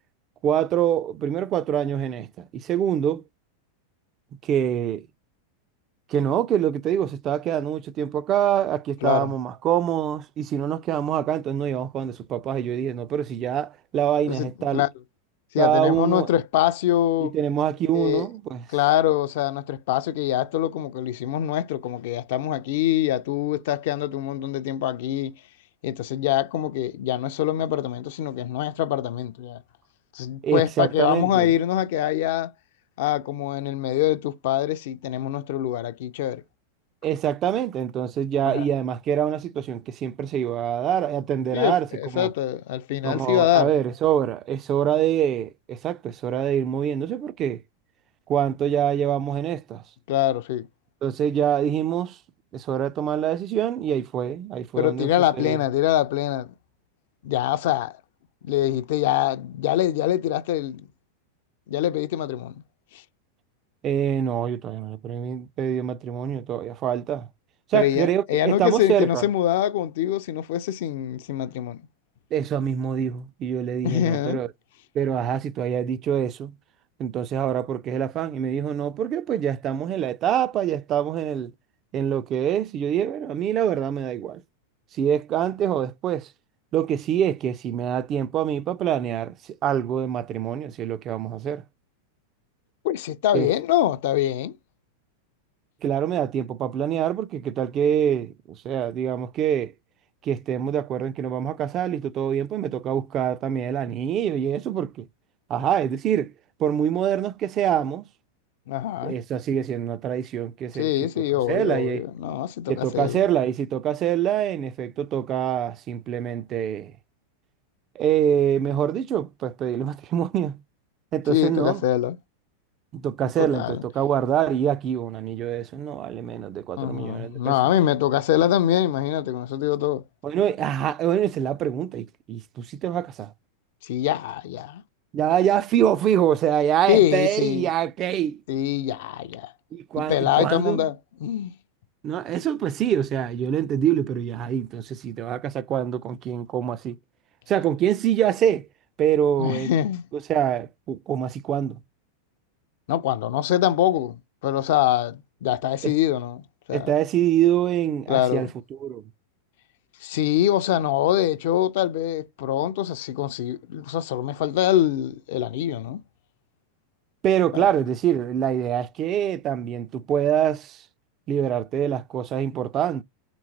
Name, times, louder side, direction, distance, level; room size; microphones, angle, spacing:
voice 1, 0.4-3.2 4.4-5.1 6.1-14.8 15.6-16.3 17.2-18.6 30.4-31.5 37.0-41.9 42.1-42.3 43.0-47.6 48.3-49.8 51.0-52.2 52.5-55.1 55.4-55.6 63.8-67.3 67.7-69.2 72.3-74.5 74.9-76.5 77.0-81.5 81.9-84.4 85.0-86.3 86.7-89.4 89.6-91.6 93.3-93.5 95.8-99.7 100.2-105.1 105.5-106.3 106.6-108.1 109.0-110.9 111.5-112.0 112.7-116.9 118.0-120.6 121.1-121.8 122.9-127.5 130.2-133.3 135.1-138.4 139.7-140.9 142.0-147.0 147.5-148.7 149.0-149.7 150.1-151.8 155.8-155.9 156.7-158.5 158.8-159.0 167.2-170.8 171.3-173.0, right 10 dB, 30° right, 0.3 m, -25 dB
voice 2, 9.0-9.3 14.3-14.9 15.5-17.3 17.9-18.3 18.7-25.4 25.8-29.6 30.1-32.5 33.0-36.4 38.4-38.7 41.5-43.7 50.1-50.7 54.8-56.5 57.2-58.0 58.4-60.9 61.7-62.5 62.9-63.0 67.7-71.8 73.8-74.5 92.8-94.6 108.7-109.2 110.7-113.2 121.3-122.2 123.4-123.8 126.8-130.0 133.8-134.8 136.9-137.7 138.5-139.5 140.0-141.5 149.4-150.0 152.9-156.4 156.7-156.9 158.1-158.5 160.0-166.0 167.5-167.7, left 12 dB, 55° left, 0.4 m, -24 dB
3.6 x 3.0 x 2.8 m
figure-of-eight pair, 90°, 0 cm